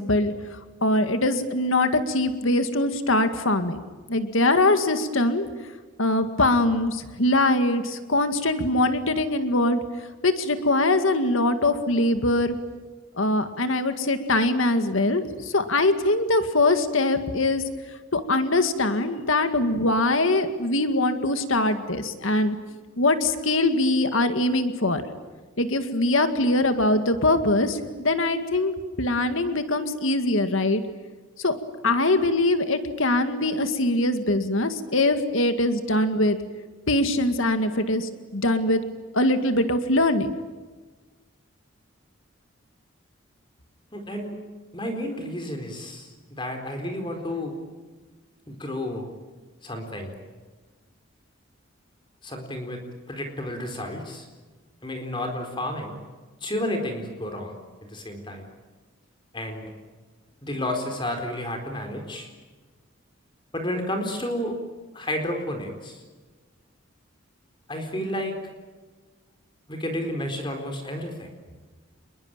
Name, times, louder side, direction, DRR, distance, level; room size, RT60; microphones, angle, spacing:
voice 1, 0.0-3.8 4.1-5.5 6.0-9.8 10.2-12.6 13.2-17.6 18.1-22.6 23.0-25.0 25.6-30.8 31.4-31.6 31.8-36.4 36.9-38.8 39.1-40.3, left 2 dB, 75° left, 8 dB, 2.0 m, -22 dB
voice 2, 43.9-44.4 44.7-47.6 48.5-49.1 49.6-50.1 52.2-52.8 53.1-54.3 54.8-56.0 56.4-58.5 59.3-59.7 60.4-62.3 63.5-64.6 64.9-66.0 67.7-68.4 69.7-71.3, left 1 dB, 25° left, 4 dB, 4.2 m, -31 dB
28.5 x 22.0 x 9.0 m, 1.3 s
head